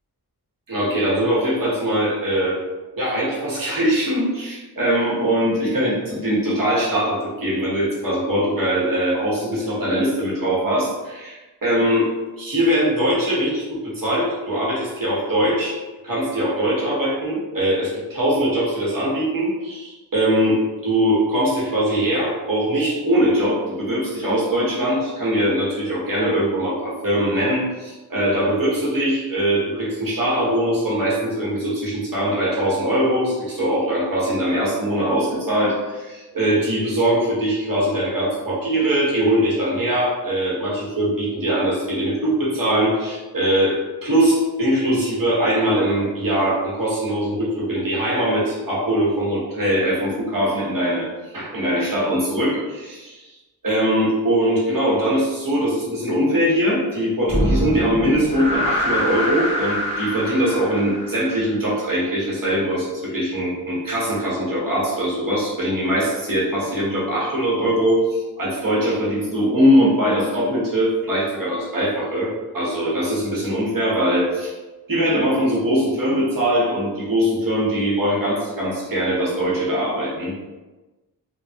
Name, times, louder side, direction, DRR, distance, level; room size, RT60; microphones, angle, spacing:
voice 1, 0.7-2.6 3.0-12.1 12.4-15.8 16.0-53.2 53.6-74.5 74.9-80.5, equal, 55° right, -6 dB, 1.3 m, -21 dB
sound 1, 57.3-61.7, equal, 15° left, 0.9 m, -24 dB
3.5 x 2.2 x 2.8 m, 1.1 s
wide cardioid pair, 70°, 41 cm